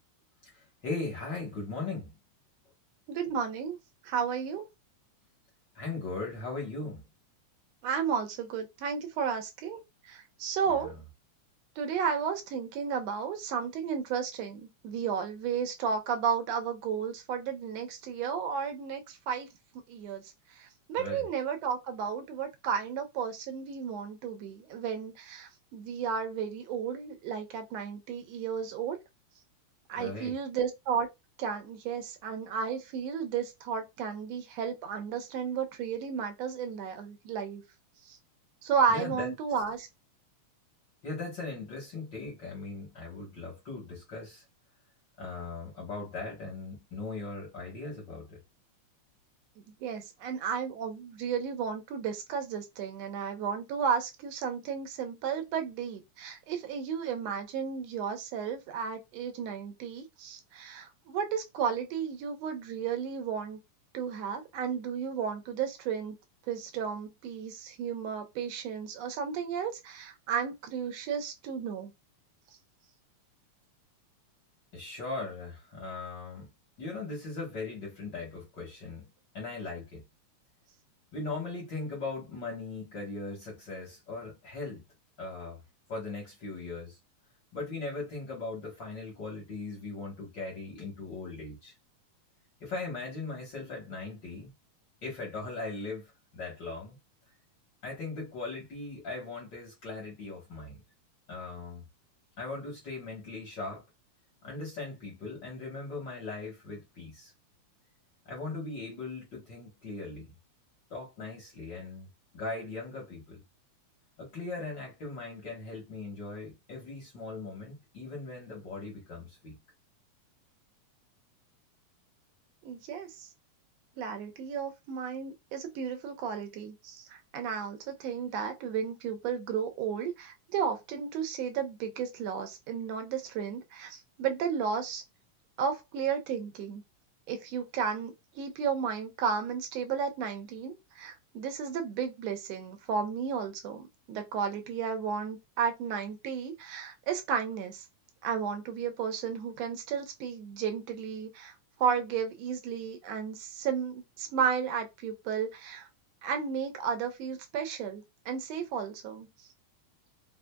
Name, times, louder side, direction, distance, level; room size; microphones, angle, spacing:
voice 1, 0.4-2.1 5.7-7.0 10.7-10.9 21.0-21.3 30.0-30.4 38.9-39.3 41.0-44.4 45.2-48.4 74.7-76.5 76.8-79.1 79.3-80.0 81.1-84.8 85.2-85.6 85.9-87.0 87.5-91.7 92.6-94.5 95.0-97.0 97.8-100.8 101.3-101.9 102.4-103.8 104.4-107.3 108.2-110.3 110.9-113.4 114.2-119.6, left 3 dB, 50° left, 1.3 m, -39 dB
voice 2, 3.1-3.8 4.0-4.7 7.8-10.9 11.8-19.5 19.9-29.0 29.9-31.1 31.4-37.6 38.1-38.2 38.6-39.9 49.6-63.6 63.9-66.2 66.5-71.9 122.6-123.3 124.0-135.0 135.6-136.8 137.3-147.9 148.2-155.9 156.2-159.5, right 7 dB, 70° right, 1.7 m, -33 dB
5.0 x 2.4 x 2.3 m
omnidirectional pair, 3.6 m